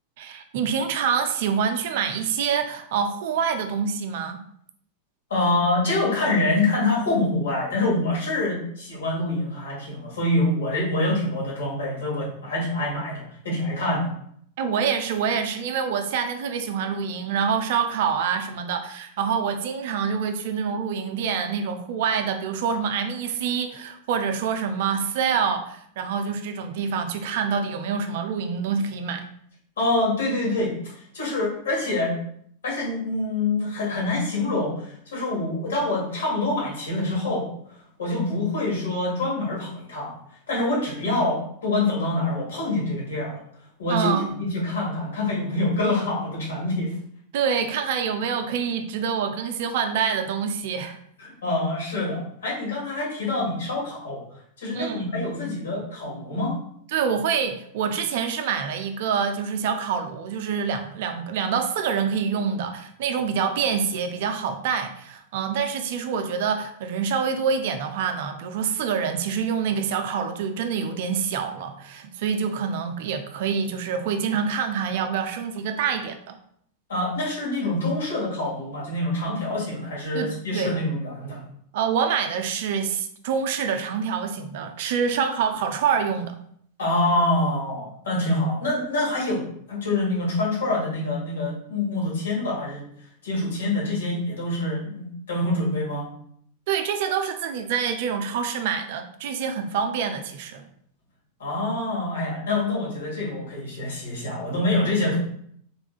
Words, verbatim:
你平常喜欢去买一些呃户外的东西吗？呃，这个看人看他户不户外，但是我是喜欢露营和海艇的，所以我这我有挺多的装备，所以我我还挺爱买的，也挺爱看的。哎，我也是，我也是，因为我夏天特别喜欢露营，然后烧烤啊什么的，然后我经常就会去那种露营店，那种户外的，比如说什么 M E C，或者说什么 Sale，然后就是这种地方去看到底有没有什么露营的东西可以买。哦，对对对，就是而且而且嗯，很很难形容，就是我当我差不多买齐了之后，我就不会说专门儿跑一趟，但是我只要不管走到哪儿，我碰见这个店儿了，我就得嗯，进去看看，看看有没有更好的产品。对，看看有没有可以值得我更新换代的东西。啊，是的，哎，你刚才还提到你烧烤，就是那你还嗯。有自己的烤炉吗？对，我会，我之前是买了一个就是小烤炉，就是两两两到四个人可以用的那种，比较便携，比较好带。嗯，但是其实我觉得人稍微多一点的话呢，比如说四个人，其实用那个小烤炉就真的有点小了，所以就可能也可以就是会经常看看要不要升级一个大一点的。啊，那是那种中式的烤炉吗？就那种长条形的，还对是西式那对，种圆的？呃，我买的是西中式的长条形的，吃烧烤烤串儿用的。哦，那挺好。那那还有就是那个穿串儿的那个那个木木头签子还是金属签的，这些也都是都有准备吗？对，这些都是自己在这种超市买的，这些很方便的，其实。哦，哎呀，那那我觉得这个我可以学习一下，我都没有这些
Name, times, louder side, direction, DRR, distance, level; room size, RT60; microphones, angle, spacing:
voice 1, 0.2-4.4 14.6-29.2 43.9-44.3 47.3-51.0 54.7-55.1 56.9-76.4 80.1-80.3 80.5-80.7 81.7-86.4 96.7-100.6, right 6 dB, 55° right, 7 dB, 0.4 m, -26 dB
voice 2, 5.3-14.1 29.8-32.2 32.6-40.1 40.5-43.4 43.8-46.9 51.2-56.6 76.9-81.4 86.8-92.8 93.2-96.1 101.4-105.2, left 2 dB, 65° left, -4 dB, 1.5 m, -26 dB
3.7 x 3.5 x 2.4 m, 0.66 s
figure-of-eight pair, 90°, 0 cm